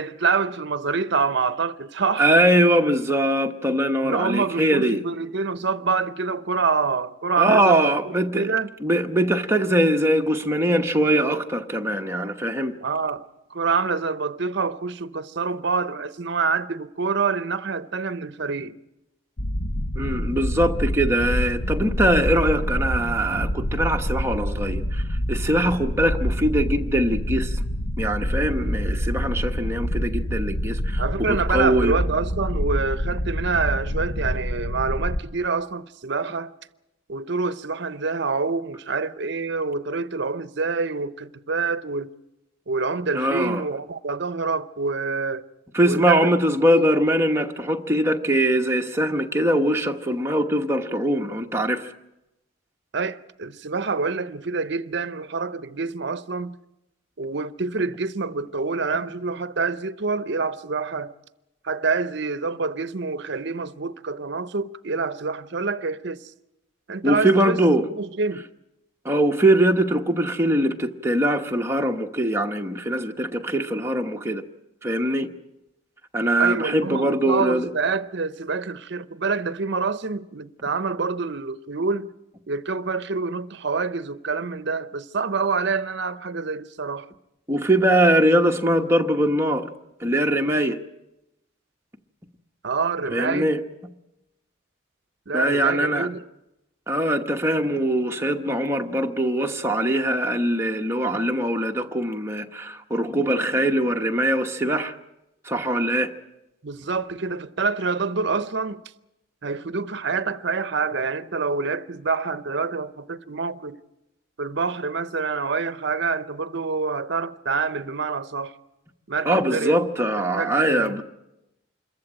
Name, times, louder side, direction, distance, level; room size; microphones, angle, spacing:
voice 1, 0.0-2.3 4.0-7.9 8.4-8.7 12.8-13.2 13.5-18.7 31.0-36.5 37.1-42.1 42.7-45.4 45.8-46.3 46.7-46.8 52.9-56.6 57.2-61.1 61.6-66.3 66.9-67.6 67.9-68.4 76.4-82.1 82.5-87.1 92.6-93.5 95.3-96.2 106.6-108.8 109.4-113.8 114.4-118.5 119.1-119.8 120.4-121.0, right 4 dB, 55° right, 0.7 m, -26 dB
voice 2, 2.2-5.0 7.4-8.5 8.8-12.8 19.9-27.6 28.0-31.9 43.1-43.6 45.7-51.9 67.0-67.9 69.0-74.4 74.8-75.3 76.1-77.7 87.5-89.7 90.0-90.8 93.1-93.6 95.3-96.1 96.9-105.0 105.4-106.1 119.2-121.0, right 1 dB, 15° right, 1.0 m, -22 dB
sound 1, 19.4-35.2, equal, 50° left, 0.8 m, -27 dB
26.5 x 14.5 x 8.8 m
head